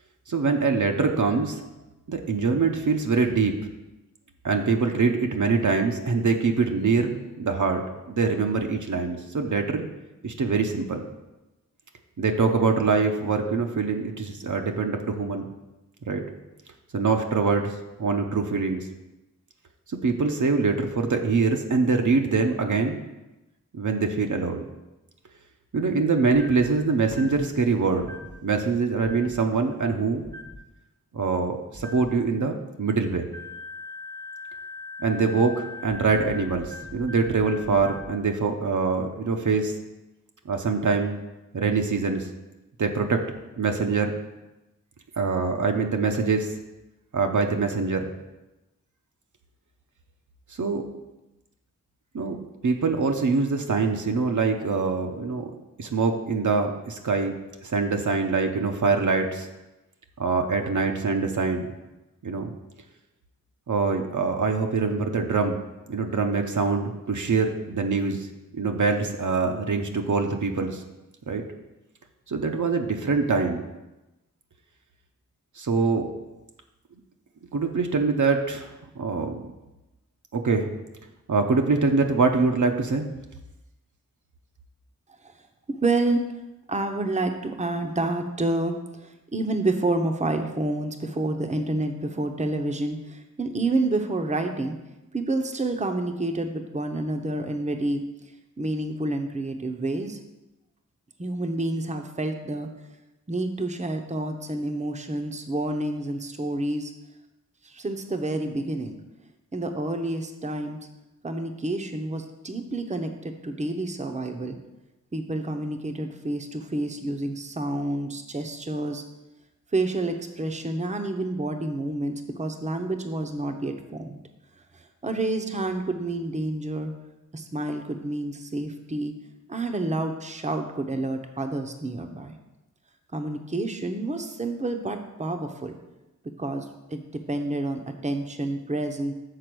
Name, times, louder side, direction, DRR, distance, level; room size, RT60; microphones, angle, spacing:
voice 1, 0.3-1.6 2.1-3.6 4.4-9.9 10.2-11.1 12.2-15.4 16.1-16.2 16.9-18.9 20.0-23.0 23.7-24.6 25.7-28.1 28.4-30.2 31.1-33.3 35.0-39.7 40.4-41.1 41.5-42.3 42.8-43.2 43.6-44.2 45.2-46.5 47.1-48.1 50.6-50.8 52.1-52.4 52.6-55.5 55.8-57.3 57.6-59.5 60.2-61.7 62.2-62.5 63.7-65.6 65.9-68.3 68.5-70.8 71.3-71.4 72.3-73.6 75.6-76.1 77.5-79.4 80.3-80.7 81.3-83.1, right 4 dB, 65° right, 4 dB, 0.8 m, -24 dB
Heartbeat with beep, 26.3-26.7 27.1-27.4 28.0-28.4 29.0-29.4 30.2-30.6 31.7-32.1 33.3-38.1, left 2 dB, 10° left, 0.7 m, -40 dB
voice 2, 85.7-86.2 86.7-94.8 95.1-98.0 98.6-100.2 101.2-102.7 103.3-106.9 107.6-109.0 109.5-110.8 111.2-114.6 115.1-119.0 119.7-124.2 124.7-126.9 127.3-129.1 129.5-132.3 133.1-135.8 136.4-139.1, right 2 dB, 20° right, 5 dB, 0.7 m, -29 dB
6.7 x 4.1 x 6.1 m, 1.0 s
wide cardioid pair, 65°, 32 cm